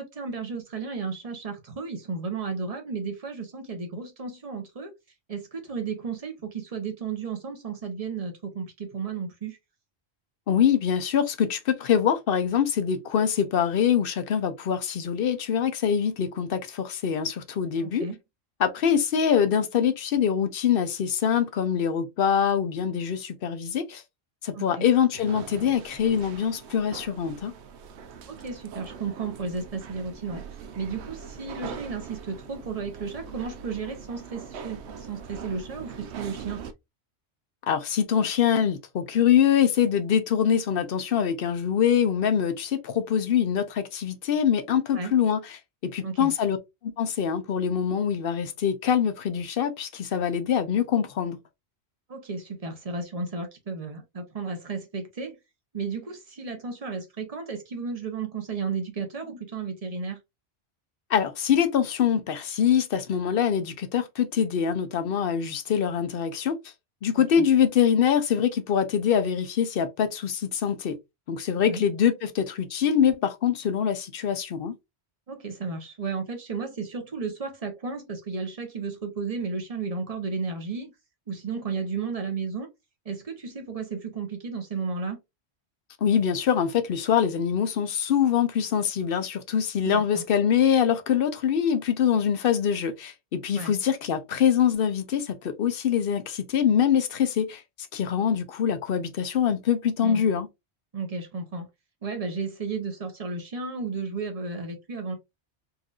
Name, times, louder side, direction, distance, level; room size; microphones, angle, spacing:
voice 1, 0.0-4.9 5.3-9.6 17.8-18.2 24.5-24.9 28.3-30.4 30.7-36.6 44.9-45.1 46.0-46.3 52.1-55.4 55.7-60.2 67.1-67.4 71.7-71.8 75.3-80.9 81.3-82.7 83.0-85.2 89.8-90.2 93.5-93.7 100.0-100.2 100.9-101.7 102.0-105.2, right 4 dB, 35° right, 0.9 m, -33 dB
voice 2, 10.5-18.1 18.6-24.0 24.4-27.5 37.7-46.6 46.8-51.4 61.1-66.6 67.0-70.9 71.3-74.7 86.0-97.6 97.9-100.5, left 8 dB, 60° left, 0.7 m, -24 dB
sound 1, 25.1-36.7, right 6 dB, 80° right, 0.8 m, -42 dB
4.1 x 2.5 x 2.4 m
omnidirectional pair, 1.1 m